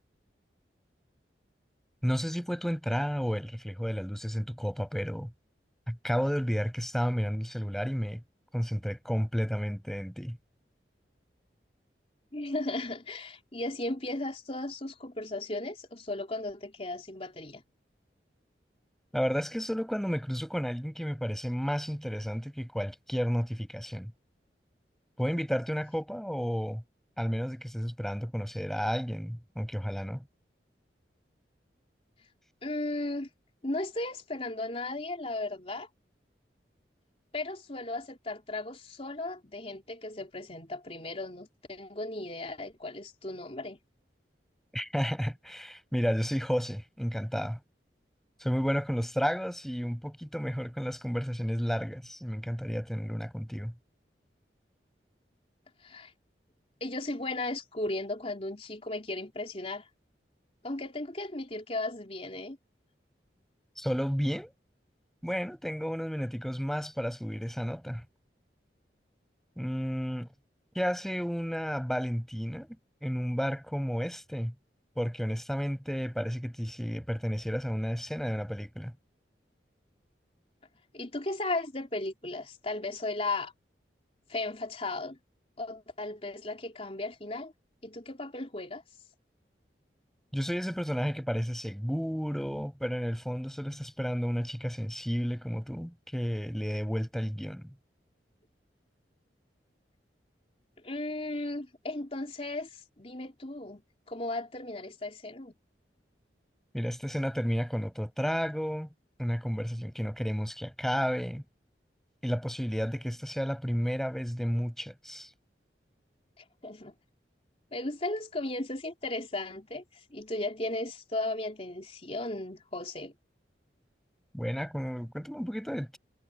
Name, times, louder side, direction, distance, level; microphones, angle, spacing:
voice 1, 2.0-5.3 5.9-8.2 8.5-10.4 19.1-24.1 25.2-26.8 27.2-30.2 44.7-47.6 48.4-53.7 63.8-64.5 65.2-68.0 69.6-70.3 70.8-72.7 73.0-74.5 75.0-78.9 90.3-97.7 106.7-108.9 109.2-111.4 112.2-115.3 124.3-126.0, equal, ahead, 7.1 m, -32 dB
voice 2, 12.3-17.6 32.6-33.3 33.6-35.9 37.3-43.8 55.8-56.1 56.8-59.9 60.6-62.6 80.9-83.5 84.3-85.2 85.6-87.5 87.8-88.8 100.8-103.8 104.1-105.5 116.4-116.9 117.7-123.1, left 2 dB, 35° left, 3.9 m, -36 dB
head